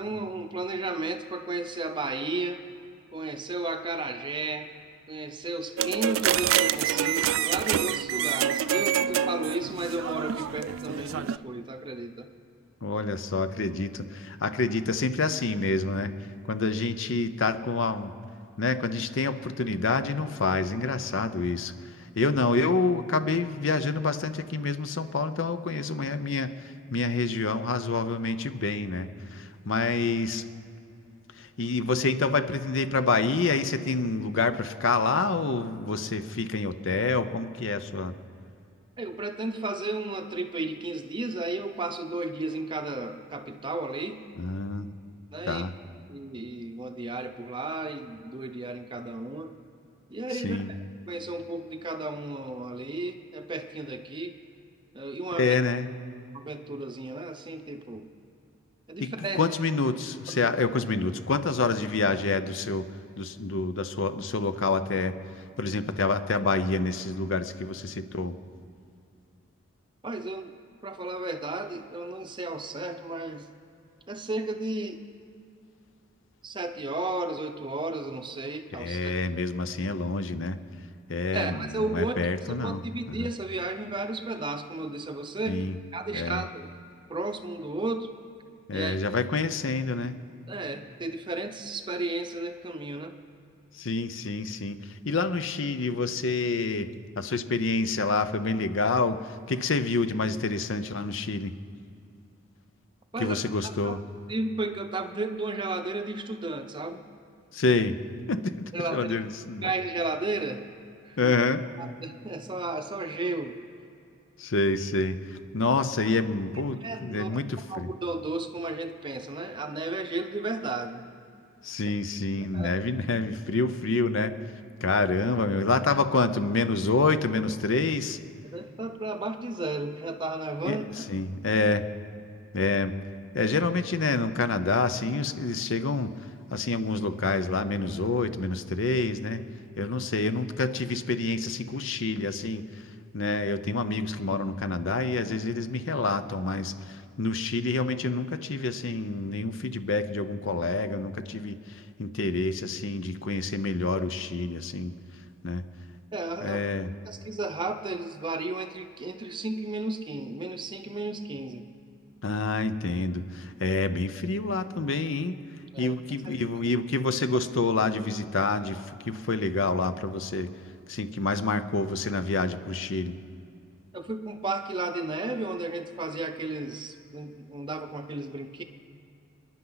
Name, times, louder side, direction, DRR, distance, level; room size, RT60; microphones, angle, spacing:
voice 1, 0.0-2.6 3.1-4.7 5.1-12.3 39.0-44.2 45.3-45.6 46.1-49.5 50.1-50.8 51.1-54.4 54.9-55.5 56.3-58.1 58.9-59.4 60.4-60.5 70.0-70.5 70.8-73.5 74.1-75.0 76.4-79.1 81.3-82.2 82.5-85.6 85.9-86.7 87.1-88.1 88.7-89.0 90.5-93.1 103.1-103.4 103.8-104.0 104.3-107.0 108.7-109.1 109.6-110.6 111.0-111.3 111.8-113.6 116.8-117.4 117.7-121.1 122.4-122.7 128.4-131.1 156.1-156.6 157.1-161.7 165.7-166.0 166.2-166.3 173.9-178.6, right 2 dB, 25° right, 8 dB, 0.6 m, -33 dB
sound 1, 5.8-11.4, right 9 dB, 80° right, 0.3 m, -26 dB
voice 2, 12.8-16.1 16.5-18.1 18.6-30.4 31.4-38.1 44.4-44.9 45.5-45.7 50.4-50.7 55.3-55.9 59.0-62.9 63.2-65.1 65.6-68.3 78.8-80.6 81.1-82.8 83.2-83.3 85.5-85.7 86.1-86.4 88.7-90.2 93.8-101.5 103.2-104.0 107.5-108.0 108.3-109.7 111.2-111.6 114.4-117.9 121.6-124.4 124.8-128.2 130.6-131.9 132.5-132.9 133.3-136.1 136.5-139.4 139.8-142.6 143.1-154.9 155.4-155.6 156.4-156.9 162.2-165.4 165.8-170.5 170.9-173.1, left 3 dB, 70° left, 12 dB, 0.7 m, -27 dB
28.0 x 10.5 x 4.0 m, 2.5 s
head